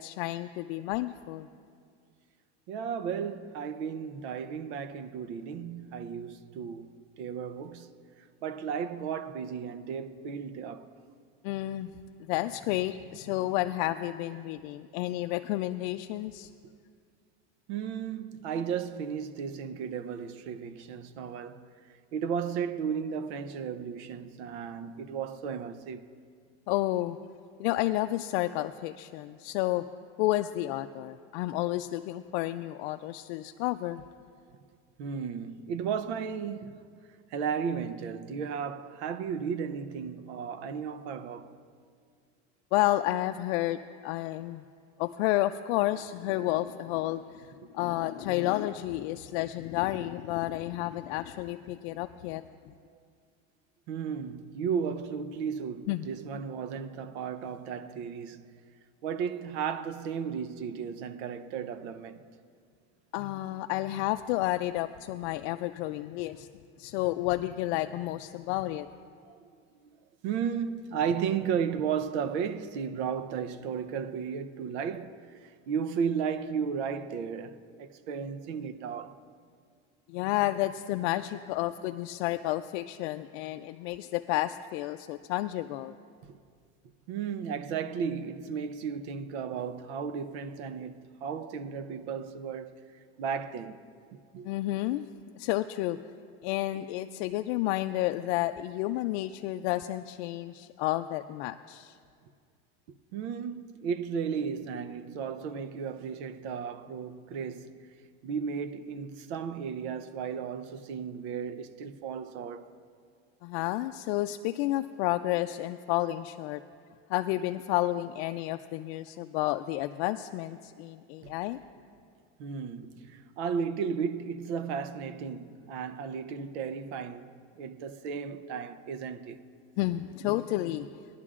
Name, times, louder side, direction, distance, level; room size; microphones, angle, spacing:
voice 1, 0.0-1.5 11.4-11.9 12.3-16.5 26.7-27.2 27.6-29.8 30.2-34.0 42.7-44.6 45.0-52.4 55.9-56.1 63.1-66.5 66.8-68.9 80.1-85.9 94.4-95.1 95.4-96.0 96.4-102.0 113.4-116.6 117.1-121.6 129.8-130.9, left 16 dB, 75° left, 0.5 m, -31 dB
voice 2, 2.7-7.9 8.2-10.9 17.7-21.7 22.1-26.1 35.0-36.8 37.3-41.6 53.9-58.5 59.0-62.2 69.2-69.5 70.2-79.2 86.3-86.4 87.1-92.9 93.2-93.9 94.1-94.5 103.1-107.9 108.2-112.7 121.2-121.3 122.4-129.4, right 7 dB, 85° right, 0.8 m, -34 dB
21.0 x 11.0 x 2.4 m
supercardioid pair, 115°, 33 cm